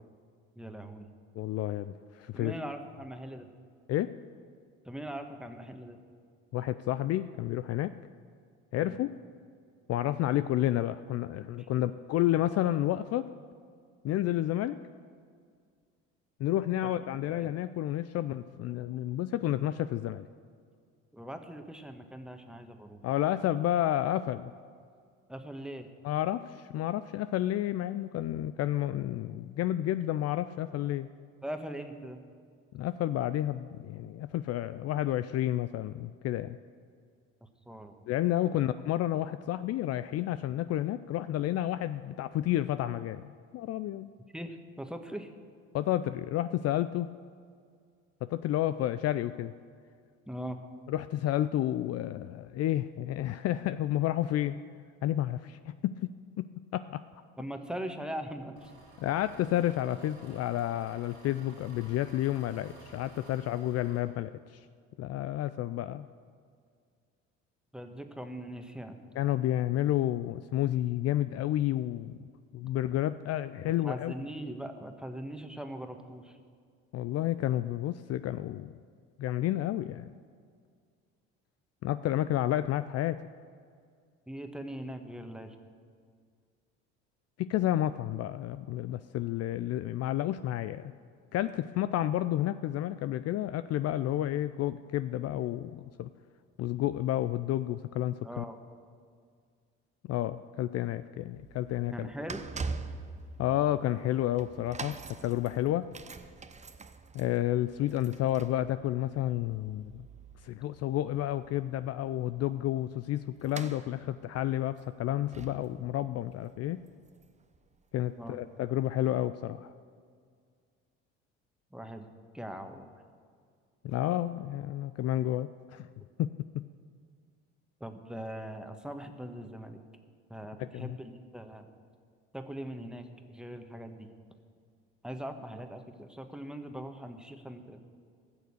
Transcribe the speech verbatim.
يا لهوي. والله يا ابني طب مين في... اللي عرفك على المحل ده؟ ايه. طب مين اللي عرفك على المحل ده؟ واحد صاحبي كان بيروح هناك، عرفه وعرفنا عليه كلنا بقى. كنا كنا كل مثلا وقفه ننزل الزمالك، نروح نقعد عند ليلى ناكل ونشرب وننبسط ونتمشى في الزمالك. ببعت لي لوكيشن المكان ده عشان عايز ابقى اروح. اه للاسف بقى قفل. قفل ليه؟ ما اعرفش ما اعرفش قفل ليه، مع انه كان كان م- جامد جدا. ما اعرفش قفل ليه. ده قفل امتى ده؟ قفل بعديها ب- يعني قفل في واحد وعشرين مثلا كده يعني. يا خساره. زعلنا قوي. كنا في مره انا وواحد صاحبي رايحين عشان ناكل هناك، رحنا لقينا واحد بتاع فطير فتح مكان. نهار ابيض. ايه فسطري؟ فطاطري. رحت سالته، فطاطري اللي هو ف- شرقي وكده. اه رحت سالته آه، ايه هم راحوا فين؟ قال لي ما اعرفش. طب ما تسرش عليه على الماتش. قعدت اسرش على فيسبوك، على على الفيسبوك بيجيات ليهم ما لقيتش. قعدت اسرش على جوجل ماب ما لقيتش. للاسف بقى. بقت ذكرى من النسيان. كانوا بيعملوا سموزي جامد قوي وبرجرات آه، حلوه قوي. تحزنيش بقى، ما تحزنيش عشان ما جربتوش. والله كانوا ببص كانوا جامدين قوي يعني. من اكتر الاماكن اللي علقت معايا في حياتي. في ايه تاني هناك غير العيش؟ في كذا مطعم بقى، بس اللي اللي ما علقوش معايا يعني. كلت في مطعم برضه هناك في الزمالك قبل كده، اكل بقى اللي هو ايه جو- كبده بقى وص- وسجق بقى وهوت دوج وسكالانس والكلام. اه اه كلت هناك يعني، كلت هناك كان قبل كده. حلو. اه كان حلو قوي بصراحه، كانت تجربه حلوه. آه، السويت اند ساور بقى، تاكل مثلا سجق سجق بقى وكبده بقى وهوت دوج وسوسيس والكلام ده، وفي الاخر تحلي بقى بسكالانس بقى ومربى ومش عارف ايه. كانت اه تجربه حلوه قوي بصراحه. واحد جاع. اه يعني انا كمان جوه. طب آه، اصلا أنا بحب انزل الزمالك، لكن فبتحب ال- آه، تاكل ايه من هناك غير الحاجات دي؟ عايز اعرف محلات اكل كده، عشان كل ما انزل بروح عند شيخ عند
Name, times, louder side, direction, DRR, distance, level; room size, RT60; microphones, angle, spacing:
voice 1, 0.6-1.1 2.3-3.5 4.8-6.0 8.8-9.0 11.6-11.7 17.3-17.5 21.1-23.1 25.3-25.9 31.4-32.2 37.6-37.9 44.3-45.3 50.3-50.6 57.4-58.7 67.7-69.0 73.8-76.4 84.3-85.5 98.2-98.6 101.9-102.4 118.2-118.4 121.7-122.1 122.3-122.9 127.8-129.8 130.3-131.7 132.3-134.1 135.0-137.8, right 1 dB, ahead, 6 dB, 1.4 m, -41 dB
voice 2, 1.3-2.6 3.9-4.1 6.5-7.9 8.7-9.1 9.9-13.3 14.0-14.8 16.4-20.3 23.0-24.5 26.0-31.1 32.7-36.6 38.1-44.1 45.7-47.1 48.2-49.5 50.9-54.6 55.0-57.0 59.0-64.6 65.0-66.0 69.2-72.1 72.5-74.1 76.9-78.7 79.2-80.1 81.8-83.2 87.4-90.9 91.3-96.1 96.6-98.4 100.1-102.1 103.4-105.0 105.2-105.9 107.1-110.0 110.4-116.8 117.9-119.7 123.8-125.9 126.2-126.6 130.6-131.0, left 13 dB, 50° left, 13 dB, 0.4 m, -30 dB
Engine, 58.6-64.0, right 3 dB, 75° right, 3.2 m, -54 dB
sound 1, 101.2-118.2 118.8-118.9, right 4 dB, 20° right, 0.8 m, -45 dB
15.0 x 6.8 x 8.3 m, 2.1 s
hypercardioid pair, 70°, 32 cm